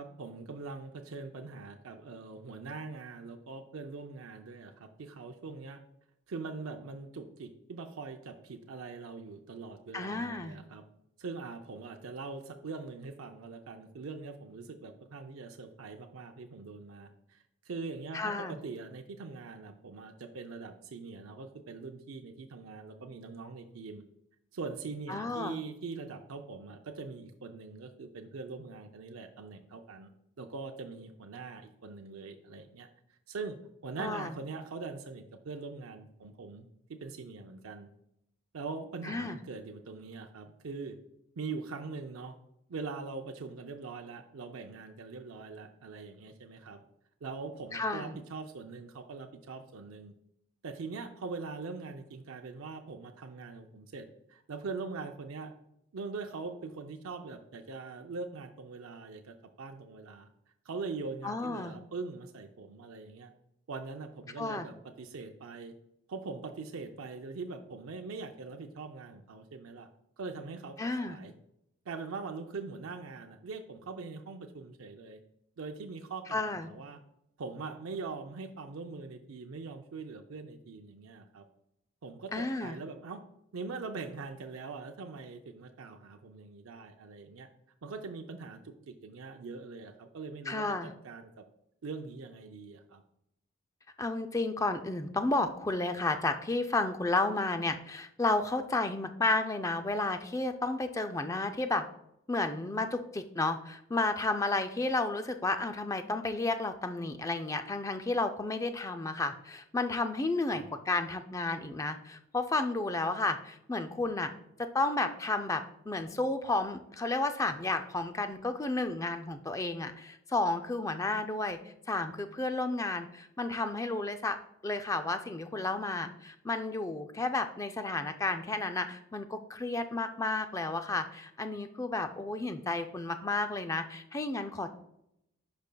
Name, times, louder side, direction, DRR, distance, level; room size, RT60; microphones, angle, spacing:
voice 1, 0.0-5.8 6.3-10.8 11.2-24.0 24.5-30.1 30.4-37.9 38.5-41.0 41.4-42.3 42.7-46.8 47.2-50.1 50.6-55.5 55.9-60.3 60.7-63.3 63.7-65.7 66.1-69.9 70.2-71.3 71.9-75.2 75.6-77.0 77.4-81.4 82.0-83.2 83.5-87.5 87.8-91.5 91.8-93.0 110.5-110.7, right 4 dB, 75° right, 5 dB, 0.5 m, -42 dB
voice 2, 9.9-10.6 18.1-18.6 25.1-25.6 34.0-34.3 39.0-39.4 47.7-48.2 61.2-61.7 64.4-64.7 70.8-71.2 76.3-76.7 82.3-82.8 90.5-90.9 94.0-101.9 102.3-114.3 114.6-121.6 121.9-124.4 124.6-134.7, left 2 dB, 15° left, 8 dB, 0.4 m, -32 dB
10.5 x 5.2 x 2.2 m, 0.79 s
head